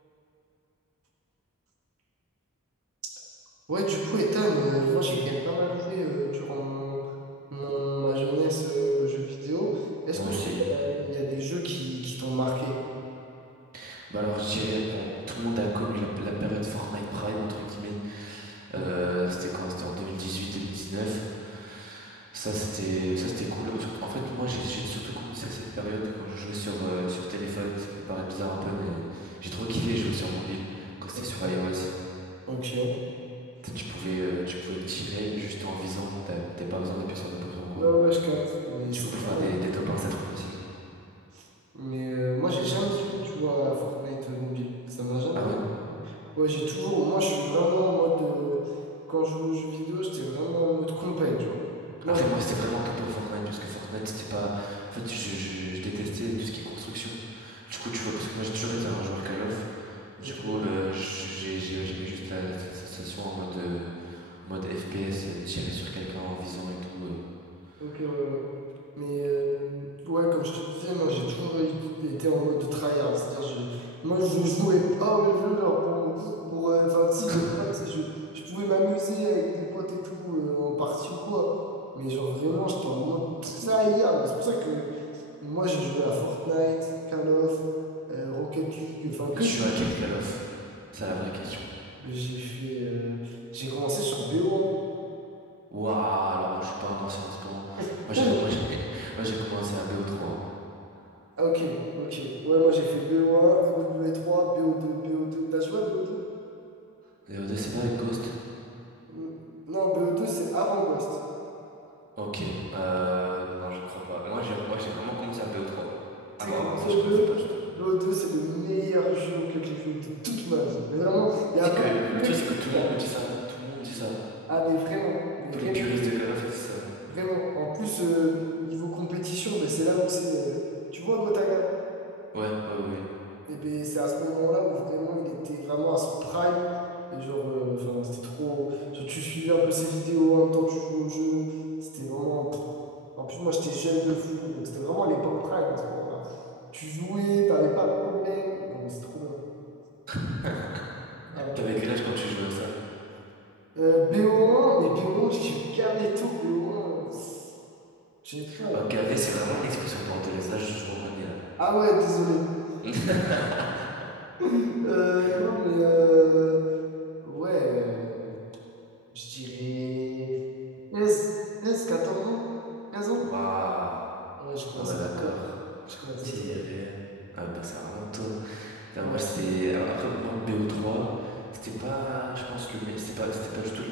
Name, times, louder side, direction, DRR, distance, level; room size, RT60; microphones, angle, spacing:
voice 1, 3.7-7.0 7.5-10.3 10.7-12.8 18.7-18.9 31.4-31.5 32.5-33.0 37.8-39.5 41.7-44.7 45.0-45.5 46.0-48.6 49.1-51.6 52.0-52.2 60.2-60.5 67.8-68.4 69.0-81.5 81.9-84.9 85.4-86.8 87.1-87.6 88.1-89.7 92.0-93.2 93.5-94.7 97.8-98.4 101.4-106.2 109.1-109.3 109.7-111.1 116.4-117.3 117.7-121.9 122.2-122.4 122.7-122.9 124.5-125.7 127.1-128.4 128.6-130.6 130.9-131.7 133.5-136.7 137.1-141.5 141.9-142.6 143.2-146.2 146.7-149.4 151.3-151.8 153.8-157.3 158.2-158.8 161.6-162.4 164.4-166.6 167.2-168.4 169.1-170.4 170.9-171.3 171.6-172.5 172.9-173.3 174.4-175.3 176.0-176.7 179.0-179.2, right 1 dB, 80° right, -2 dB, 1.4 m, -26 dB
voice 2, 10.1-10.6 13.7-31.9 33.6-37.9 38.9-40.6 42.7-43.0 45.3-45.6 52.1-67.2 67.7-68.0 77.3-77.5 89.3-90.4 90.9-91.7 95.7-100.4 107.2-108.3 112.2-115.9 116.4-116.9 117.3-117.4 121.8-124.2 125.5-126.9 132.3-133.0 150.1-150.8 151.3-152.7 158.5-161.4 162.8-163.9 165.2-165.4 173.2-174.1 174.7-175.6 175.8-177.0 177.3-183.9, right 1 dB, 40° right, -3 dB, 1.4 m, -32 dB
13.5 x 5.1 x 5.5 m, 2.9 s
head